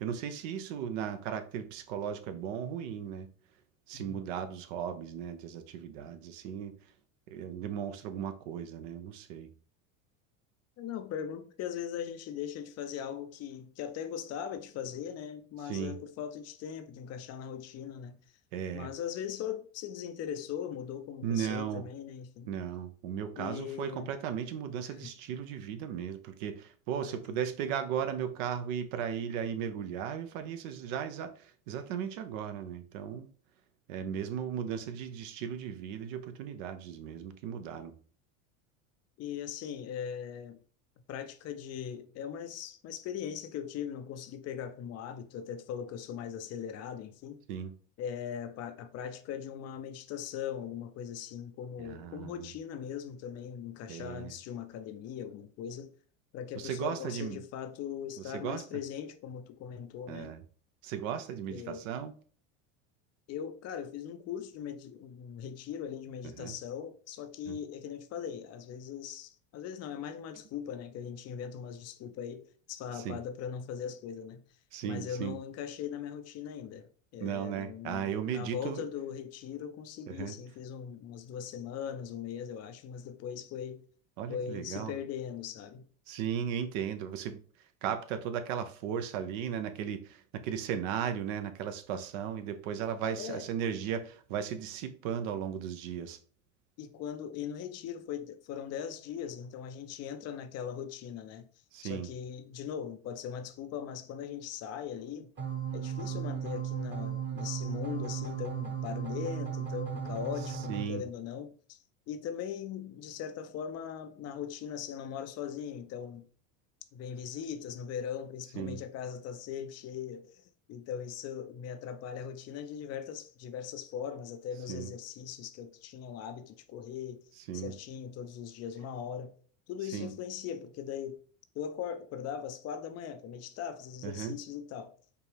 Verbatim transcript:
Eu não sei se isso, na caráter psicológico, é bom ou ruim, né? Se mudar dos hobbies, né? Das atividades, assim, demonstra alguma coisa, né? Eu não sei. Não, pergunto porque às vezes a gente deixa de fazer algo que, que até gostava de fazer, né? Mas é Sim, por falta de tempo, de encaixar na rotina, né? é. Mas às vezes só se desinteressou, mudou como pessoa Não. também, né? Enfim. Não, o meu caso foi E completamente mudança de estilo de vida mesmo, porque, pô, se eu pudesse pegar agora meu carro e ir para a ilha e mergulhar, eu faria isso já exa- exatamente agora, né? Então, é mesmo mudança de, de estilo de vida, de oportunidades mesmo que mudaram. E assim, é, a prática de. É uma, ex- uma experiência que eu tive, não consegui pegar como hábito, até tu falou que eu sou mais acelerado, enfim. Sim. É a, pa- a prática de uma meditação, alguma coisa assim, como, como Ah, rotina mesmo também, encaixar é. antes de uma academia, alguma coisa, para que a Você pessoa gosta de, possa de fato você estar mais gosta? presente, como tu comentou, né? É. Você gosta de meditação? Eu, cara, eu fiz um curso de medi um retiro ali de meditação, só que é que nem eu te falei, às vezes, às vezes não, é mais uma desculpa, né, que a gente inventa umas desculpas aí Sim, esfarrapada para não fazer as coisas, né? sim, Mas eu não sim. encaixei na minha rotina ainda. Não, É, né? Ah, eu na volta medito. do retiro eu consegui, Uhum. assim, fiz um, umas duas semanas, um mês, eu acho, mas depois foi Olha que foi se legal. perdendo, sabe? Sim, eu entendo. Você capta toda aquela força ali, né, naquele, naquele cenário, né, naquela situação, e depois ela vai, se- essa É, energia vai se dissipando ao longo dos dias. E quando e no retiro foi, foram dez dias, então a gente entra naquela rotina, né? Só Sim, que, de novo, pode ser uma desculpa, mas quando a gente sai ali, é difícil manter aqui na, nesse mundo assim tão barulhento, tão caótico, né? sim, Querendo ou não. E também, de certa forma, na rotina, assim, eu não moro sozinho, então vem visitas no verão, principalmente sim. a casa está sempre cheia. Então isso me atrapalha a rotina de diversas, diversas formas, até meus Sim, exercícios que eu tinha o hábito de correr sim, certinho, todos os dias uma hora. Tudo isso sim. influencia, porque daí eu acor- acordava às quatro da manhã para meditar, fazer Uhum. exercícios e tal.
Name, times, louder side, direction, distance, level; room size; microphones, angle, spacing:
voice 1, 0.0-3.3 3.9-6.7 7.3-9.5 15.7-16.0 18.5-18.9 21.2-21.9 22.5-33.3 33.9-37.9 47.5-47.7 51.8-52.5 53.9-54.3 56.6-57.4 58.3-58.6 60.1-60.4 60.8-62.1 66.4-66.5 67.5-67.6 72.9-73.2 74.7-75.3 77.2-78.8 80.1-80.3 84.2-84.9 86.1-87.4 87.8-96.2 101.7-102.1 110.5-111.0 118.6-118.8 124.7-124.9 127.5-127.7 129.9-130.1 134.0-134.4, right 8 dB, 70° right, 0.7 m, -36 dB
voice 2, 10.8-18.2 18.7-22.5 23.4-24.1 24.8-25.1 27.0-27.4 39.2-40.6 41.1-47.4 48.0-55.9 56.3-60.3 61.5-61.9 63.3-74.4 74.8-83.8 84.3-85.9 93.2-93.5 96.8-101.5 101.8-105.3 105.7-111.8 112.1-116.3 116.9-120.3 120.7-127.2 127.5-129.3 129.7-131.2 131.5-134.9, left 8 dB, 40° left, 0.5 m, -40 dB
sound 1, 105.4-110.8, right 7 dB, 25° right, 1.0 m, -36 dB
4.6 x 2.4 x 3.3 m
supercardioid pair, 100°, 40 cm